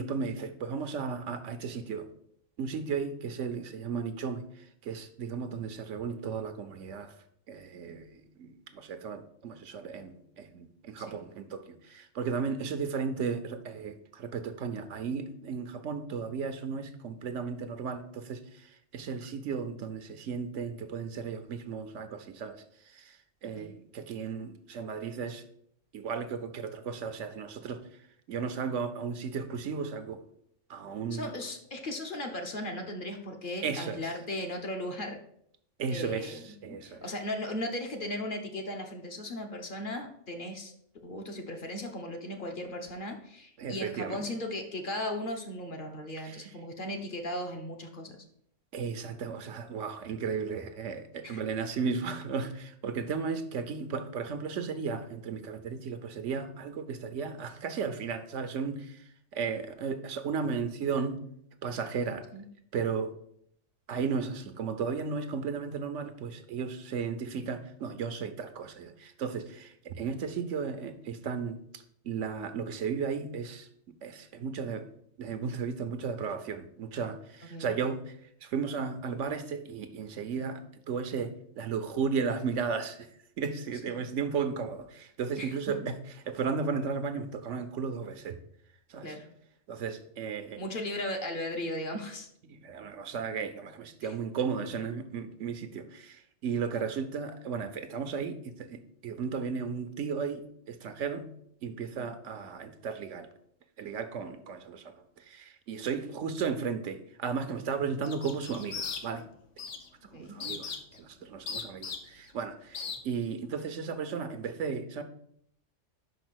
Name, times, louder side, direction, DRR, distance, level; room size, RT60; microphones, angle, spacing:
voice 1, 0.0-2.1 2.6-4.4 4.8-7.1 7.5-18.7 18.9-22.6 22.9-23.2 23.4-25.4 25.9-27.8 28.3-30.2 30.7-31.3 33.6-34.0 35.8-37.0 43.6-44.2 46.2-46.4 48.7-59.0 59.3-61.2 61.6-62.2 62.7-63.1 63.9-71.6 72.0-73.7 74.0-74.8 75.2-78.0 78.4-81.3 81.6-83.1 83.4-85.9 86.3-88.4 88.9-89.1 89.7-90.6 92.5-101.3 101.6-103.3 103.8-109.2 110.1-115.0, right 5 dB, 80° right, 9 dB, 1.1 m, -35 dB
voice 2, 31.1-35.2 35.9-40.7 41.0-48.2 51.2-51.4 62.3-62.4 77.5-77.7 83.9-84.0 85.4-85.5 89.0-89.3 90.6-92.3 94.0-94.1 102.0-102.1 110.1-110.4, left 1 dB, 45° left, 3 dB, 1.1 m, -37 dB
sound 1, 108.0-109.3 109.6-109.9 110.4-111.0 111.5-112.3 112.7-113.0, left 5 dB, 75° left, 1.2 m, -37 dB
5.7 x 5.0 x 6.2 m, 0.69 s
omnidirectional pair, 1.2 m